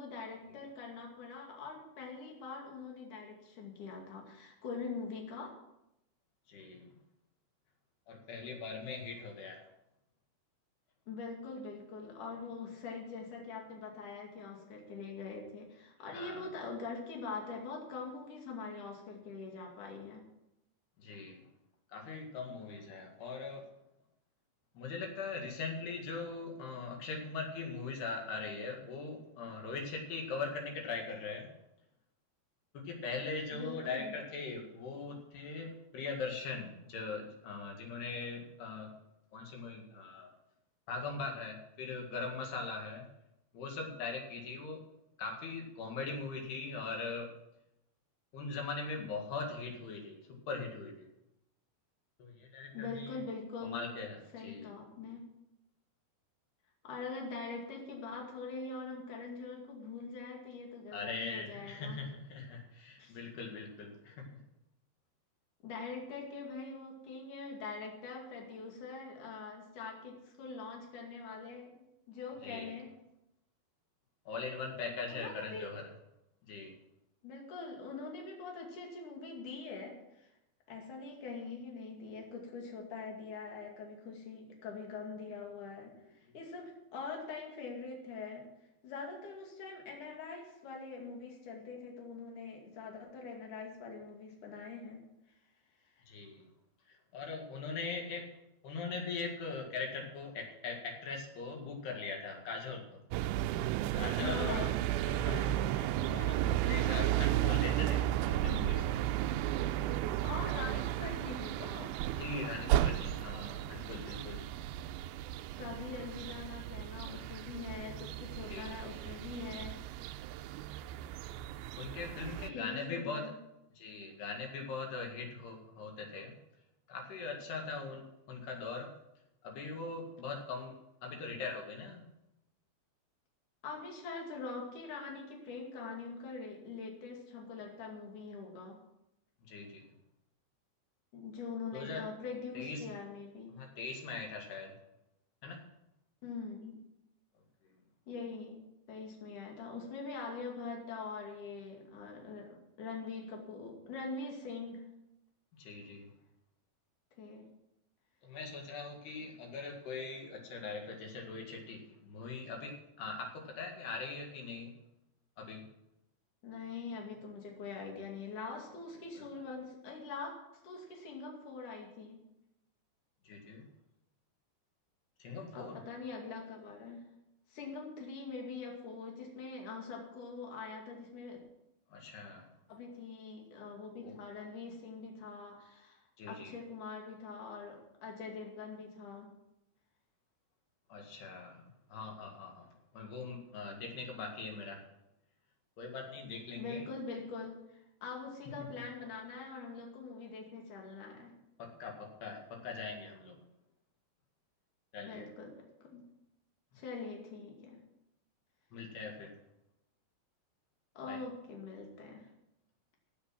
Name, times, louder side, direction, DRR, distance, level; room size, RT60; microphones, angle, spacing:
voice 1, 0.0-5.5 11.1-20.3 33.5-34.1 52.7-53.9 54.3-55.3 56.8-62.0 63.0-63.2 65.6-72.9 75.1-75.8 77.2-80.3 80.7-88.5 88.8-95.0 104.2-104.7 110.2-111.9 115.6-119.8 122.4-123.4 133.6-138.8 141.1-143.5 146.2-146.8 148.1-148.6 148.9-154.8 157.2-157.5 166.4-170.3 170.6-172.2 175.3-177.0 177.5-181.4 182.7-189.3 196.5-201.4 205.0-206.0 206.8-207.8 211.0-212.3, left 4 dB, 55° left, 1 dB, 3.7 m, -43 dB
voice 2, 6.5-6.9 8.1-9.6 16.1-16.5 21.0-21.4 21.9-23.7 24.8-31.5 32.7-38.9 39.3-40.3 40.9-43.1 43.5-44.8 45.2-47.3 48.3-51.1 52.2-53.2 53.6-54.7 60.9-64.3 72.4-72.8 74.3-75.9 76.5-76.8 96.1-96.4 96.9-98.3 98.6-103.0 103.5-103.7 103.9-104.7 105.1-109.1 112.2-114.4 118.5-118.7 121.8-123.2 123.8-126.3 126.9-128.9 129.4-130.8 131.0-132.0 139.4-139.9 141.7-142.0 142.6-142.9 143.5-144.8 145.4-145.6 155.6-156.1 158.2-164.7 165.4-165.6 173.3-173.7 175.2-175.8 181.9-182.5 184.0-184.2 186.2-186.6 190.9-191.6 191.9-194.8 195.8-196.9 201.6-203.4 204.9-205.3 208.7-209.3 211.1-211.2, left 4 dB, 85° left, 2 dB, 4.1 m, -41 dB
sound 1, 103.1-122.5, right 13 dB, 80° right, 2.2 m, -34 dB
15.0 x 8.0 x 6.0 m, 0.85 s
omnidirectional pair, 4.6 m